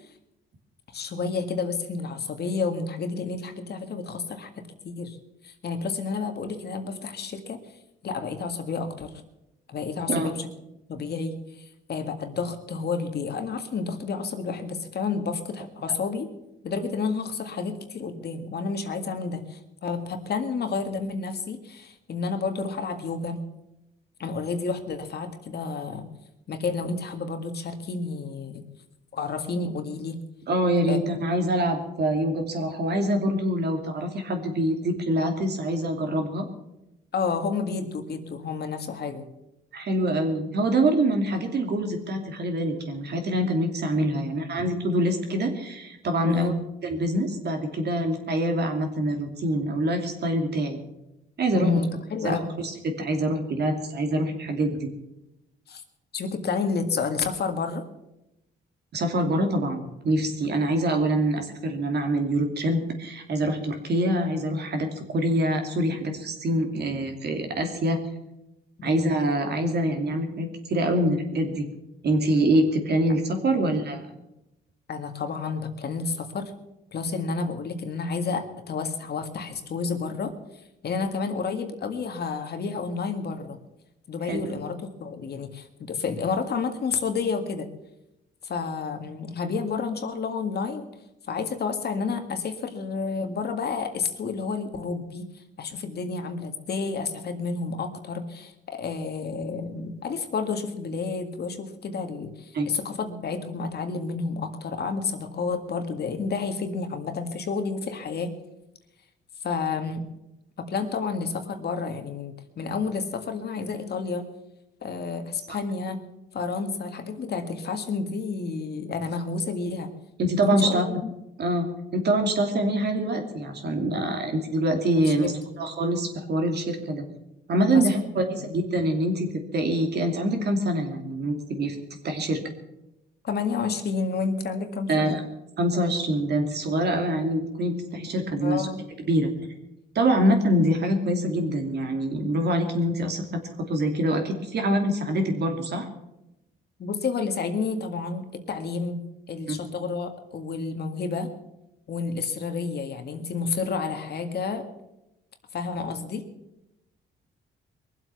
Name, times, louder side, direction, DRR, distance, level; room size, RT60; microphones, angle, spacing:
voice 1, 0.9-4.5 4.8-5.2 5.4-7.6 8.0-9.2 9.7-10.3 10.9-11.4 11.9-16.3 16.6-23.4 24.2-26.0 26.5-28.6 29.1-30.2 30.9-31.0 37.1-39.3 44.1-44.2 46.2-46.6 51.5-52.5 55.7-55.8 56.1-57.8 68.8-69.0 73.1-73.8 74.9-76.5 76.9-80.3 80.8-83.6 84.1-87.7 88.4-90.9 91.3-95.2 95.6-108.3 109.4-110.0 110.7-114.3 114.8-116.0 116.3-119.9 120.4-121.0 125.1-125.6 127.7-127.9 128.2-128.5 133.2-135.2 138.4-138.8 146.8-149.0 149.3-151.3 151.9-154.6 155.5-156.3, left 4 dB, 55° left, 6 dB, 1.9 m, -30 dB
voice 2, 30.5-36.5 39.7-46.5 46.8-50.8 51.4-51.7 52.2-52.4 52.6-54.9 58.9-68.0 68.8-71.7 72.0-74.0 84.2-84.4 102.5-102.7 120.2-120.9 121.4-121.7 121.9-127.0 127.5-131.8 132.0-132.4 134.9-135.2 135.6-138.7 139.1-139.3 139.9-143.2 143.7-145.9 149.5-149.6, right 1 dB, 55° right, 4 dB, 2.8 m, -25 dB
21.5 x 7.9 x 6.9 m, 0.90 s
cardioid pair, 90°, 20 cm